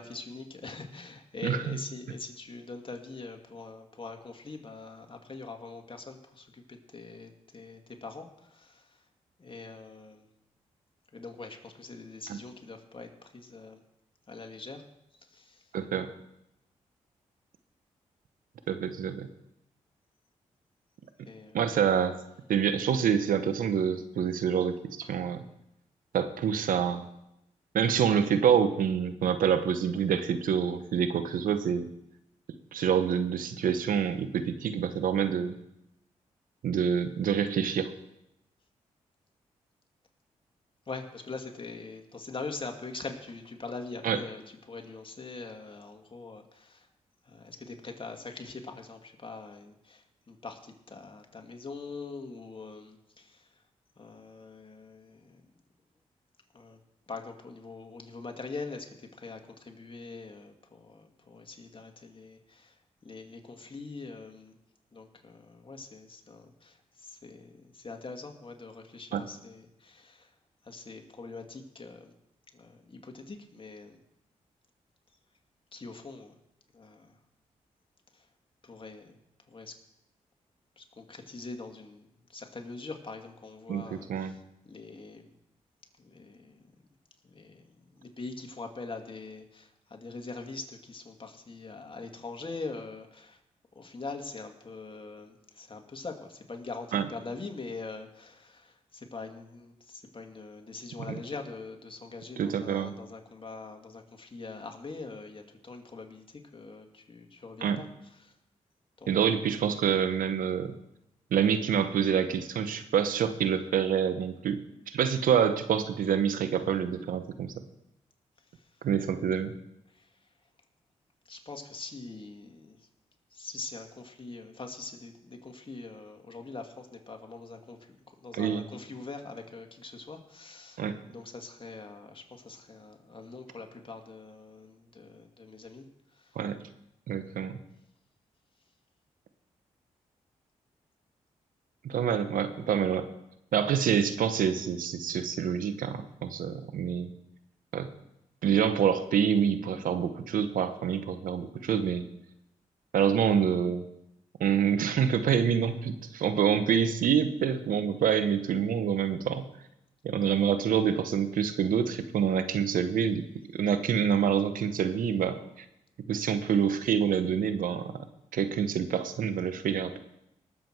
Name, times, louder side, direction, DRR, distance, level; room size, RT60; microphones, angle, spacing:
voice 1, 0.0-9.0 9.4-10.3 11.1-13.8 14.3-14.8 15.3-15.6 21.2-21.6 40.9-46.9 47.2-53.5 54.0-55.4 56.5-56.8 57.1-64.6 64.9-70.3 70.6-72.1 72.5-74.0 75.7-76.4 76.7-77.1 78.1-78.2 78.6-79.1 79.5-79.7 80.8-84.4 84.6-85.3 86.0-86.7 87.3-93.4 93.8-107.9 108.1-108.3 109.0-109.2 119.9-120.1 121.3-122.9 123.3-128.0 128.2-135.9 136.1-136.4, left 3 dB, 40° left, 4 dB, 2.2 m, -43 dB
voice 2, 1.4-1.8 12.3-12.4 15.7-16.1 18.7-19.3 21.5-22.1 22.5-24.8 25.1-25.4 26.1-27.1 27.7-31.9 32.7-35.6 36.6-37.9 44.0-44.2 69.1-69.2 83.7-84.3 96.9-97.1 102.4-102.9 107.6-107.8 109.1-110.8 111.3-114.6 114.9-117.5 118.8-119.5 128.3-128.6 130.8-131.0 136.4-136.6 137.1-137.6 141.8-143.1 143.5-147.1 147.7-147.9 148.4-152.1 152.9-153.8 154.4-159.5 160.0-163.2 163.5-165.4 166.1-167.9 168.3-170.0, right 8 dB, 80° right, 11 dB, 0.9 m, -27 dB
19.0 x 7.5 x 4.6 m, 0.83 s
supercardioid pair, 45°, 14 cm